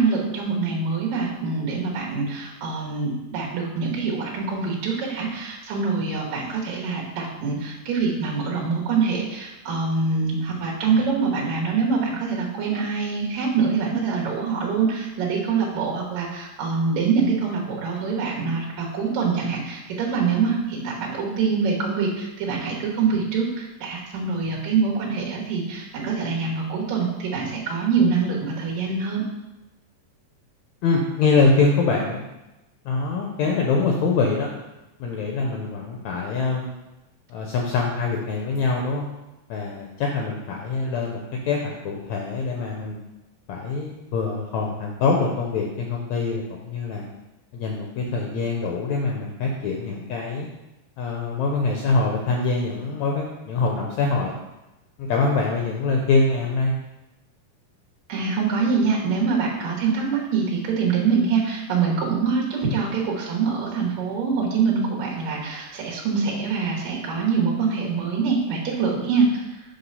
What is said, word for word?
năng lượng cho một ngày mới và, ừm, để mà bạn, ờm, đạt được những cái hiệu quả trong công việc trước cái đã. Xong rồi, ờ, bạn có thể là đặt, ừm, cái việc mà mở rộng mối quan hệ, ờm, hoặc là trong cái lúc mà bạn làm đó nếu mà bạn có thể là quen ai khác nữa thì bạn có thể là rủ họ luôn là đi câu lạc bộ hoặc là, ờm, đến những cái câu lạc bộ đó với bạn, à, vào cuối tuần chẳng hạn. Thì tức là nếu mà hiện tại bạn ưu tiên về công việc thì bạn hãy cứ công việc trước đã, xong rồi, ờ, cái mối quan hệ á thì bạn có thể là nhằm vào cuối tuần thì bạn sẽ có nhiều năng lượng và thời gian hơn. Ừm, nghe lời khuyên của bạn, nó khá là đúng và thú vị đó. Mình nghĩ là mình vẫn phải, a, ờ, song song hai việc này với nhau, đúng hông? Và chắc là mình phải lên một cái kế hoạch cụ thể để mà mình phải vừa hoàn thành tốt được công việc trên công ty, và cũng như là dành một cái thời gian đủ để mà mình phát triển những cái, ờ, mối quan hệ xã hội và tham gia những mối quan những hoạt động xã hội. Cảm ơn bạn vì những lời khuyên ngày hôm nay. À, hông có gì nha, nếu mà bạn có thêm thắc mắc gì thì cứ tìm đến mình ha. Và mình cũng, ơ, chúc cho cái cuộc sống ở thành phố Hồ Chí Minh của bạn là sẽ suôn sẻ và sẽ có nhiều mối quan hệ mới nè và chất lượng ha.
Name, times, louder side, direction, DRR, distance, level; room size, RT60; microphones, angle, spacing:
voice 1, 0.0-29.2 58.1-69.6, right 5 dB, 60° right, -4 dB, 2.5 m, -24 dB
voice 2, 30.8-32.3 32.8-34.5 35.0-36.7 37.3-39.0 39.5-43.0 43.5-47.0 47.5-50.5 51.0-54.3 55.0-56.7, left 3 dB, 80° left, 0 dB, 1.7 m, -24 dB
7.1 x 3.9 x 5.4 m, 1.0 s
omnidirectional pair, 4.0 m